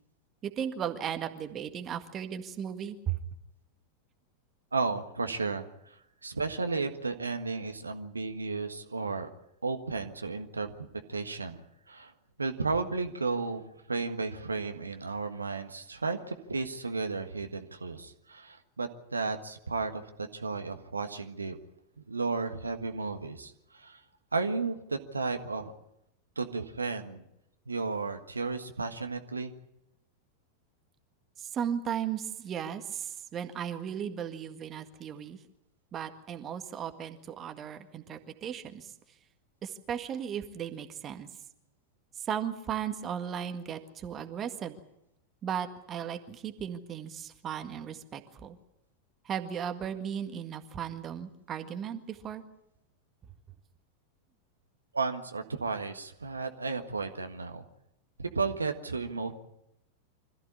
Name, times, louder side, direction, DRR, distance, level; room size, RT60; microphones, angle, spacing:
voice 1, 0.4-3.2 31.4-35.4 35.9-38.9 39.6-41.3 42.2-44.8 45.4-48.6 49.3-52.4, right 8 dB, 25° right, 7 dB, 1.8 m, -36 dB
voice 2, 4.7-9.3 9.6-11.6 11.9-12.1 12.4-21.6 22.1-24.0 24.3-25.7 26.3-27.2 27.7-29.5 54.9-57.6 58.3-59.3, right 4 dB, 80° right, 6 dB, 1.6 m, -33 dB
25.5 x 15.0 x 9.8 m, 0.83 s
figure-of-eight pair, 90°, 0 cm